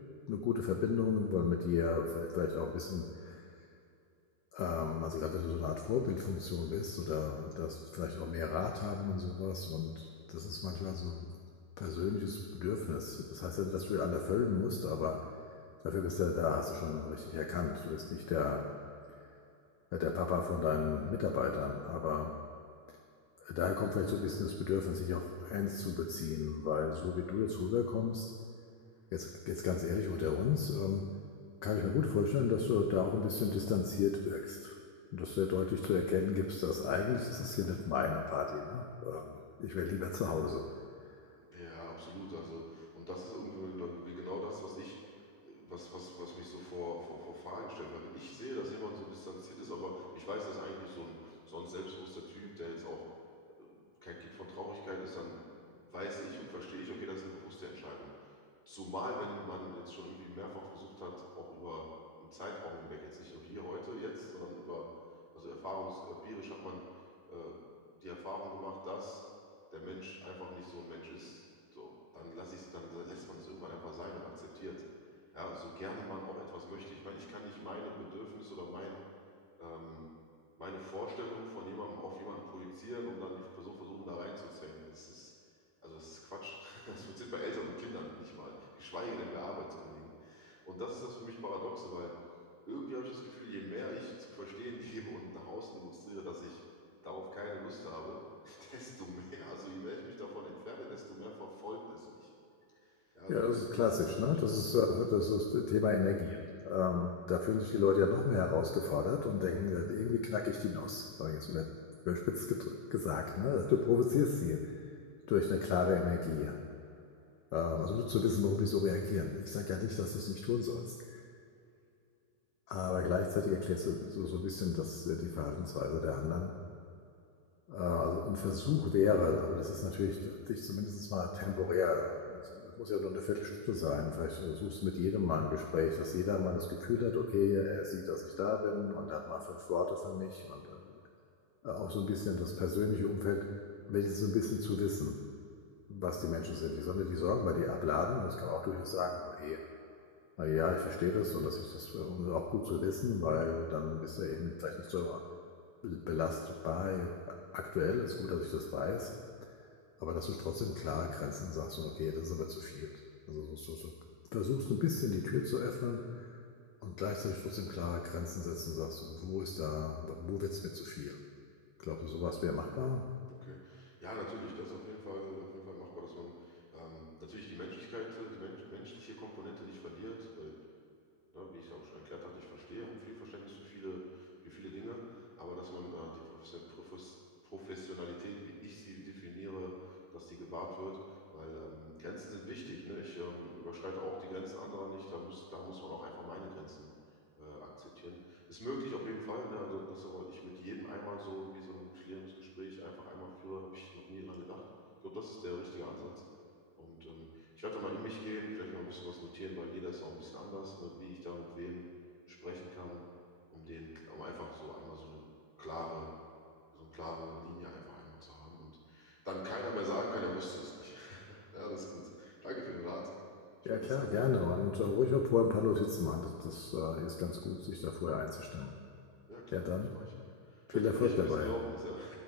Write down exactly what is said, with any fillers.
eine gute Verbindung, weil mit dir vielleicht auch ein bisschen, ähm, also gerade so eine Art Vorbildfunktion bist oder dass vielleicht auch mehr Rat haben und sowas. Und das ist manchmal so ein persönliches Bedürfnis. Das heißt ja nicht, dass du alle erfüllen musst, aber dafür bist du da, hast du schon richtig erkannt. Du bist nicht der, der Papa von deinen Mitarbeitern, aber daher kommt vielleicht so ein bisschen das Bedürfnis, sich auch ernst zu beziehen, weil so wie du jetzt rüberkommst, jetzt, jetzt ganz ehrlich unter uns, ähm, kann ich mir gut vorstellen, dass du da auch ein bisschen distanziert wirkst und dass du ja deutlich zu erkennen gibst, dass eigentlich ist es hier nicht meine Party, ne? Ich wäre lieber zu Hause. Ja, absolut. Also, und das ist irgendwie genau das, was ich, was, was, was mich so vor, vor, vor Fragen stellt. Weil ich sehe, dass jemand so distanziert ist, aber ich weiß, dass eigentlich so ein, so ein selbstbewusster Typ, der jetzt auch kein Kind von Traurigkeit ist, dann weiß ich und verstehe ich, okay, das ist eine bewusste Entscheidung. Zumal, wenn man jetzt schon irgendwie mehrfach versucht hat, auch über einen Zeitraum hinweg, jetzt nicht nur hier heute, jetzt, sondern über, also erfahrungsempirisch hat man äh, die Erfahrung gemacht, dass der Mensch einfach nicht so ein Mensch ist. So, dann, lass ich's, dann lässt man es irgendwann einfach sein und akzeptiert. Ja, so gerne man auch etwas möchte. Ich meine, ich kann nicht meine Bedürfnisse oder mein, ähm, meine Vorstellung von jemandem auf jemanden projizieren und dann die Person versuchen, da reinzuzwängen. Das ist, also das ist Quatsch. Das funktioniert bei Eltern und Kindern nicht mal, geschweige denn bei Arbeitskollegen. Und das ist das für mich Paradoxe, weil irgendwie habe ich das Gefühl, je mehr ich zu verstehen gebe und nach außen demonstriere, dass ich darauf keine Lust habe, desto mehr, also je mehr ich mich davon entferne, desto mehr verfolgt es mich. Ja, ja, das ist klassisch, ne? Das ist das, ist das Thema Energie. Ähm, da fühlen sich die Leute ja noch mehr herausgefordert und denken, irgendwie knacke ich die Nuss, sage ich jetzt mal überspitzt gesagt. Ne? Du provozierst sie durch eine klare Energie. Ähm, also zu wissen, warum die so reagieren. Ich sage ja nicht, dass du es nicht tun sollst. Aber gleichzeitig erklärst du so, so ein bisschen das, die Verhaltensweise der anderen. Äh, also ein Versuch wäre, aber das ist natürlich dich zumindest mal temporär. Muss ja nur eine Viertelstunde sein. Vielleicht suchst du mit jedem mal ein Gespräch, dass jeder mal das Gefühl hat, okay, er sieht, dass ich da bin und hat mal fünf Worte für mich und äh, auch so ein bisschen das persönliche Umfeld, wenigstens so ein bisschen zu wissen, was die Menschen sind. Die sollen die Sorgen bei dir abladen. Das kann auch durchaus sagen, okay, na ja, ich verstehe das und das ist das um auch gut zu wissen, weil dann bist du eben vielleicht nicht so belastbar aktuell. Es ist gut, dass ich das weiß. Aber dass du trotzdem klare Grenzen sagst, okay, das ist aber zu viel. Also so, so, versuchst du ein bisschen die Tür zu öffnen und gleichzeitig trotzdem klare Grenzen setzen und sagst, wo ist da, wo wird es mir zu viel? Glaubst du, sowas wäre machbar? Okay. Ja, natürlich, das ist auf jeden Fall, auf jeden Fall machbar, dass man ähm, natürlich die Menschlichkeit, die Mensch, menschliche Komponente nicht verliert, weil, ja, wie ich es auch schon erklärt habe, ich verstehe und viel Verständnis für viele, für viele Dinge, aber dass man äh, die Professionalität, wie ich sie definiere, dass die gewahrt wird, weil ähm, Grenzen sind wichtig. Ne? Ich ähm, überschreite auch die Grenzen anderer nicht, da muss, da muss man auch einfach meine Grenzen äh, akzeptieren. Ist möglich auf jeden Fall, ne? Also, dass aber ich mit jedem einmal so wie so ein Klärungsgespräch einfach einmal führe, habe ich noch nie daran gedacht. Ich glaube, das ist der richtige Ansatz. Und ähm, ich werde mal in mich gehen, vielleicht noch ein bisschen was notieren, weil jeder ist auch ein bisschen anders, ne? Wie ich da mit wem sprechen kann, um, den, um einfach so einmal so eine klare, so eine klare Linie einfach einmal zu haben. Und dann keiner mehr sagen kann, er wusste es nicht. Ja, das ist gut. Danke für den Rat. Ja klar, gerne. Und äh, ruhig auch vorher ein paar Notizen machen. Das, das äh, ist ganz gut, sich da vorher einzustellen. Ja, klar, ja dann viel Erfolg dabei.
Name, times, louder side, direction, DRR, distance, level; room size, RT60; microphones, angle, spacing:
voice 1, 0.3-3.6 4.5-11.3 11.8-15.6 15.8-18.7 19.9-22.4 23.4-28.3 29.1-31.2 31.6-34.8 35.1-40.7 103.3-111.7 112.1-114.9 115.3-116.6 117.5-120.9 122.7-126.6 127.7-140.9 141.6-143.6 143.9-145.2 145.9-149.6 150.4-155.2 155.8-159.1 160.0-163.0 163.3-163.9 164.3-166.4 166.8-171.2 171.8-173.1 223.7-228.7 229.5-230.0 230.8-231.5, left 6 dB, 80° left, 3 dB, 1.9 m, -34 dB
voice 2, 41.5-53.0 53.6-55.4 55.6-58.4 58.6-61.9 62.2-64.8 65.3-66.8 67.3-67.5 68.0-69.2 69.7-71.4 71.7-74.7 75.3-79.0 79.6-80.0 80.6-85.3 85.8-92.1 92.7-96.6 97.0-98.2 98.4-102.3 102.8-104.8 173.4-180.5 181.3-187.1 187.4-196.9 197.4-204.6 205.0-206.1 206.8-211.8 212.3-213.0 213.5-215.2 215.6-216.1 216.7-223.0 223.7-224.4 229.3-230.1 230.4-232.1, left 1 dB, 20° right, -3 dB, 1.4 m, -44 dB
25.5 x 8.9 x 4.5 m, 2.6 s
omnidirectional pair, 4.9 m